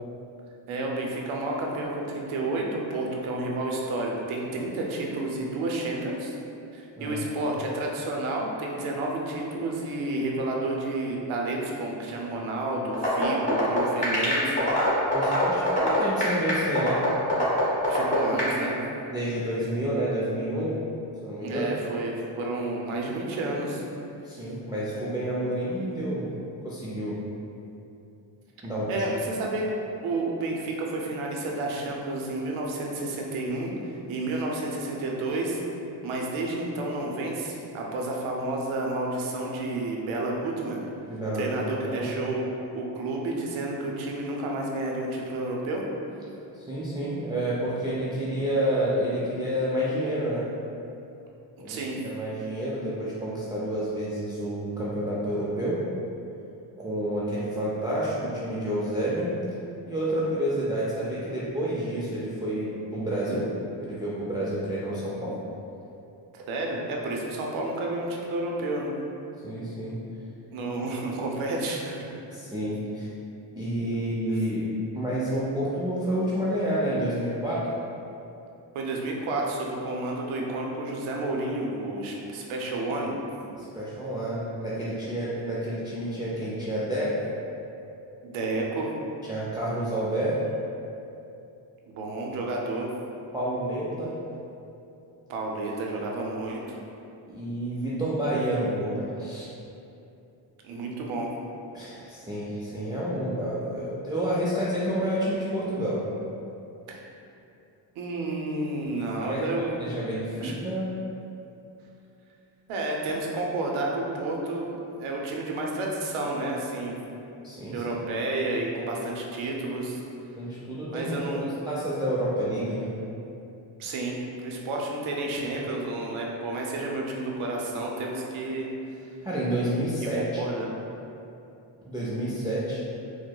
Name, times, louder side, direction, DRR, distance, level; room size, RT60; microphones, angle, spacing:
voice 1, 0.7-6.3 6.7-14.6 17.9-18.8 21.4-23.8 28.9-29.7 30.0-35.6 36.0-40.8 41.3-42.5 42.7-45.8 51.7-52.0 66.3-68.9 70.5-72.1 78.7-83.1 88.2-88.9 91.9-92.9 95.3-96.8 100.6-101.3 106.9-107.0 108.0-109.8 110.4-110.5 112.7-114.6 115.0-117.0 117.7-120.0 120.9-121.5 123.8-128.7 130.2-130.7, right 2 dB, 85° right, -1 dB, 0.6 m, -30 dB
sound 1, 12.9-18.5, left 1 dB, 15° left, 1.2 m, -23 dB
voice 2, 15.1-17.0 19.1-20.8 21.2-21.8 24.2-26.4 26.6-27.2 28.6-29.1 41.1-41.6 41.8-42.1 46.5-50.5 51.6-51.8 52.0-55.8 56.8-59.3 59.9-63.5 63.8-65.4 69.4-69.9 72.3-73.1 73.6-77.6 83.5-87.3 89.3-90.4 93.3-94.1 97.3-99.5 101.7-106.0 109.3-109.4 109.8-110.9 117.4-117.8 120.3-122.9 129.2-130.4 131.8-132.8, right 1 dB, 10° right, -8 dB, 0.4 m, -29 dB
4.5 x 2.1 x 2.2 m, 2.7 s
cardioid pair, 70°, 48 cm